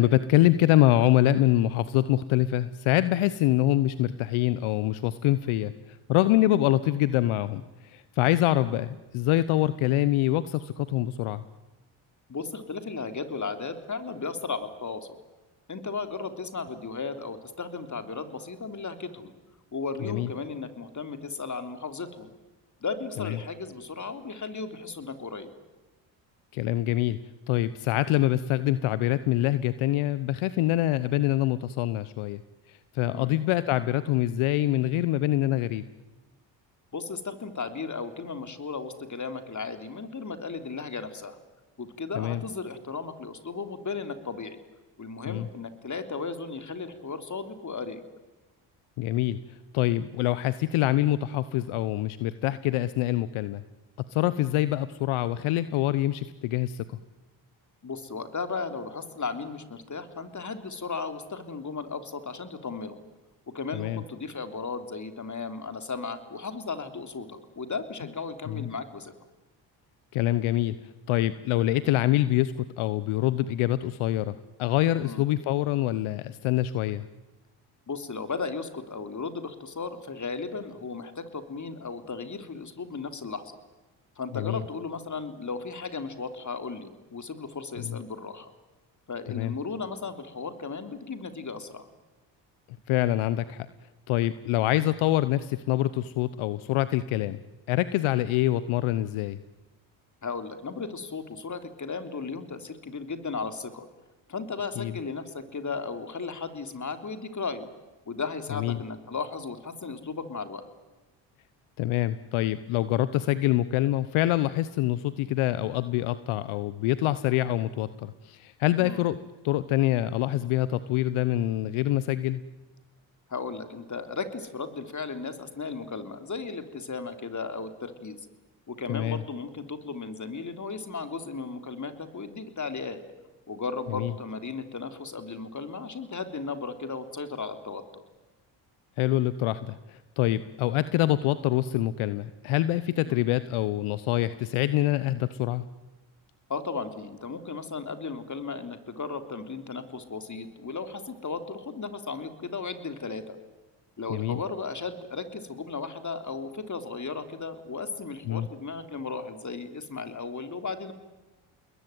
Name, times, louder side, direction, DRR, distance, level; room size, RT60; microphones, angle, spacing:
voice 1, 0.0-5.7 6.1-11.4 20.0-20.3 23.2-23.4 26.5-27.2 27.5-32.4 32.7-35.8 42.2-42.4 45.3-45.5 49.0-49.4 49.7-53.6 54.1-57.0 63.7-64.0 68.5-68.7 70.1-70.7 71.1-77.0 84.3-84.6 87.8-88.0 89.3-89.5 92.9-93.7 94.1-97.4 97.7-99.4 104.8-104.9 108.5-108.8 111.8-119.2 119.4-122.4 128.9-129.2 133.9-134.1 139.0-145.6 154.1-154.4 158.3-158.5, left 14 dB, 75° left, 15 dB, 1.0 m, -25 dB
voice 2, 12.3-15.1 15.7-19.3 19.7-22.3 22.8-25.5 33.1-33.3 36.9-41.4 41.8-44.6 45.0-48.0 57.8-63.0 63.5-69.1 75.0-75.2 77.9-83.6 84.2-88.5 89.1-91.9 100.2-103.9 104.3-107.7 108.1-110.6 118.8-119.0 123.3-128.2 128.7-133.0 133.5-138.0 143.0-143.2 146.5-153.4 154.0-160.9, left 4 dB, 35° left, 10 dB, 3.6 m, -35 dB
28.5 x 21.0 x 9.4 m, 1.1 s
hypercardioid pair, 55°, 50 cm